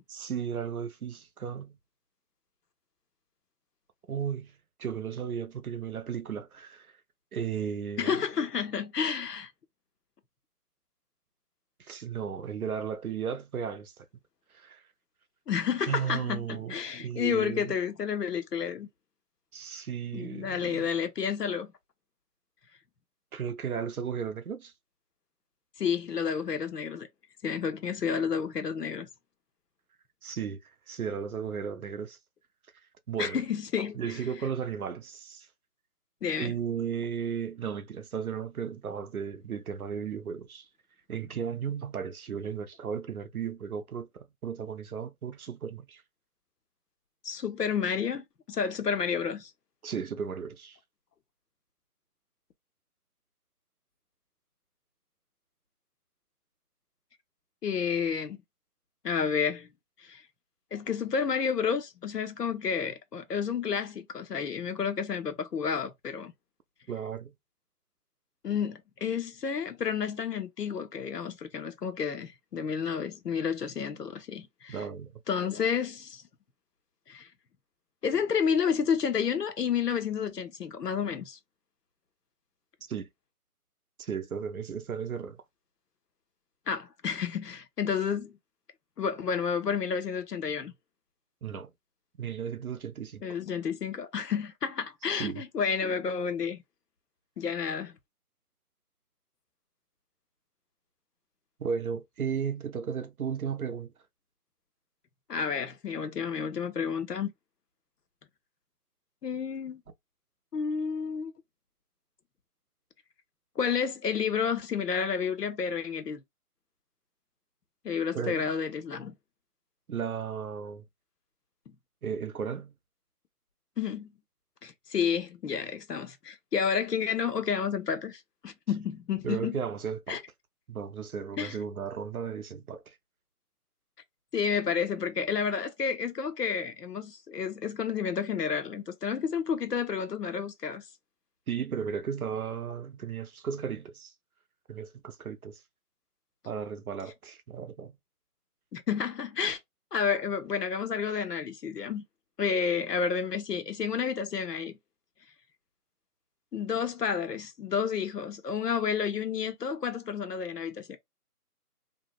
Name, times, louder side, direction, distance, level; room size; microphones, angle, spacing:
voice 1, 0.1-1.8 4.1-6.9 7.3-8.3 11.8-13.9 14.5-14.8 15.9-17.7 19.5-20.9 23.3-24.7 30.2-30.6 30.9-32.2 33.1-33.4 34.0-35.5 36.4-40.7 41.1-46.0 49.8-50.8 66.9-67.3 74.7-75.2 82.9-83.1 84.0-85.4 91.4-91.7 92.2-93.2 95.2-95.4 101.6-103.9 118.1-118.5 119.9-120.8 122.0-122.7 129.2-130.2 130.7-133.0 141.5-144.1 144.7-145.6 146.4-148.0, right 7 dB, 65° right, 0.5 m, -35 dB
voice 2, 8.0-9.5 15.5-18.9 20.1-21.7 25.8-27.1 27.4-29.1 33.2-34.2 36.2-36.5 47.2-49.5 57.6-58.4 59.0-59.7 60.0-60.2 60.7-66.3 68.4-74.8 75.3-76.2 77.1-77.3 78.0-81.4 86.7-88.3 89.0-90.7 93.2-96.6 97.4-97.9 105.3-107.3 109.2-109.8 110.5-111.3 113.6-116.2 117.8-119.1 123.8-124.1 124.6-129.6 130.1-130.2 131.4-131.6 134.3-140.8 148.7-149.6 149.9-152.0 152.4-154.7 156.5-161.0, left 6 dB, 85° left, 0.8 m, -30 dB
2.7 x 2.1 x 2.2 m
figure-of-eight pair, 180°, 46 cm